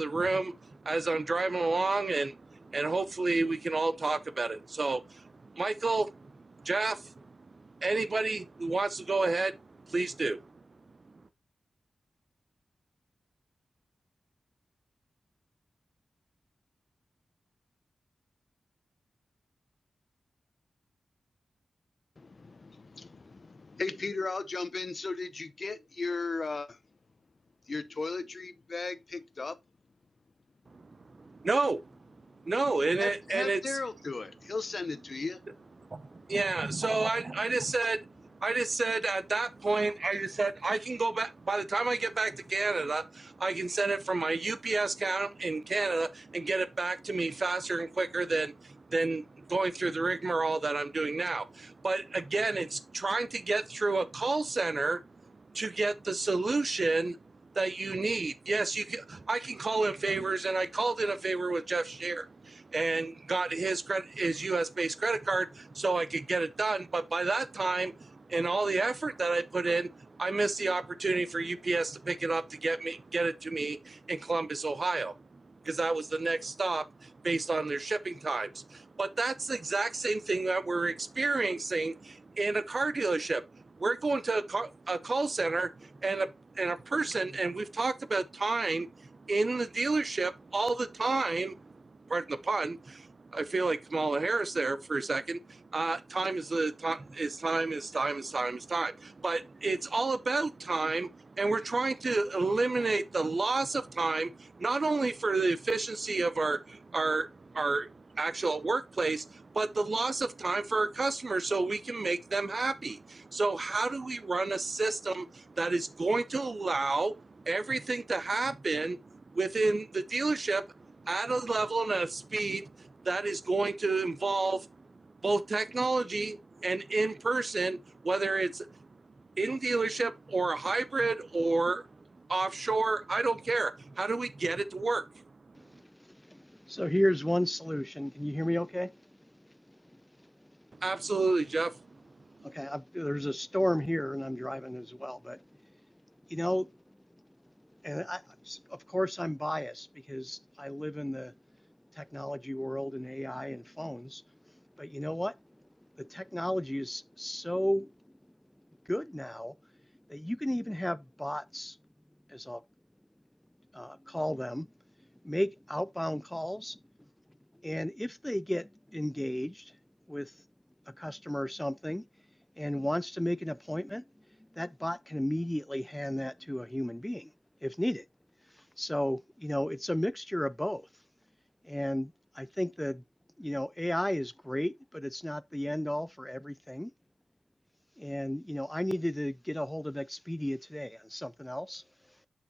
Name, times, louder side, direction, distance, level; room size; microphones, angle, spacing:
voice 1, 0.0-10.6 30.7-31.9 32.4-33.8 35.8-55.1 55.5-57.2 57.5-120.7 121.0-128.9 129.3-135.2 140.8-141.8, right 3 dB, 45° right, 0.7 m, -30 dB
voice 2, 22.2-26.8 27.7-29.6 33.0-35.4, left 3 dB, 45° left, 0.8 m, -36 dB
voice 3, 135.5-138.9 139.7-140.5 142.4-145.4 146.3-146.7 147.8-151.3 151.9-154.2 154.8-155.3 156.0-157.9 158.9-159.6 160.1-161.8 162.3-162.6 163.7-164.7 165.2-166.8 167.6-169.7 170.1-170.4 171.0-172.0 172.6-174.0 174.5-177.3 177.6-178.1 178.6-180.9 181.6-183.0 183.4-186.9 188.0-191.8, left 1 dB, 5° left, 0.3 m, -34 dB
6.9 x 5.7 x 2.8 m
wide cardioid pair, 85°, 0 cm